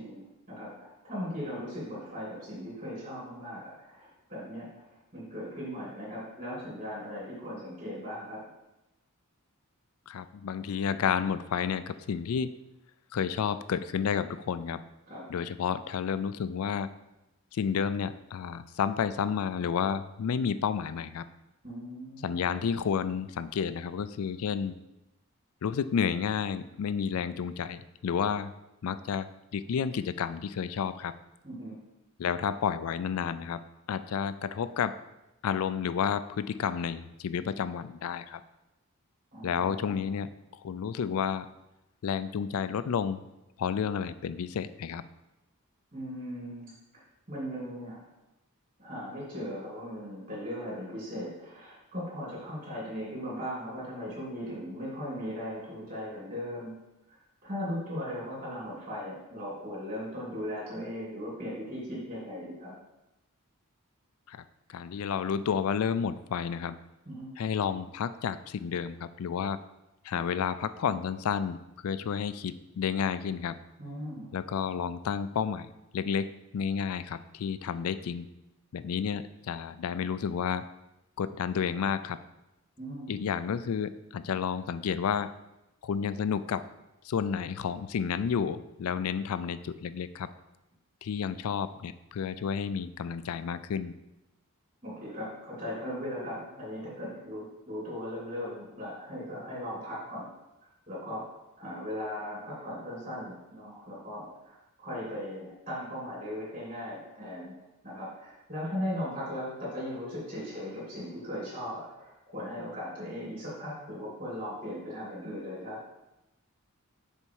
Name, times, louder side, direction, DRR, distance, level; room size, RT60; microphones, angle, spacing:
voice 1, 0.0-4.8 5.1-8.4 15.1-15.2 21.6-22.4 31.4-31.8 39.3-40.0 45.9-47.0 47.3-48.1 48.8-56.7 57.1-57.2 57.4-62.7 67.0-67.3 73.8-74.3 82.8-83.1 94.8-100.3 100.9-101.2 101.6-107.5 107.8-115.8, equal, 35° right, -6 dB, 2.7 m, -38 dB
voice 2, 10.1-12.5 13.1-14.8 15.3-16.9 17.5-21.3 22.2-24.7 25.6-28.5 28.8-31.1 32.2-33.6 33.9-35.0 35.4-38.4 39.4-40.3 40.6-41.5 42.0-43.2 43.6-45.0 64.3-64.4 64.7-66.8 67.4-69.6 70.0-73.6 74.3-78.3 78.7-80.6 81.2-82.2 83.1-85.3 85.8-86.7 87.0-90.3 91.0-93.9, left 7 dB, 70° left, 14 dB, 0.3 m, -31 dB
6.7 x 4.4 x 4.6 m, 0.95 s
head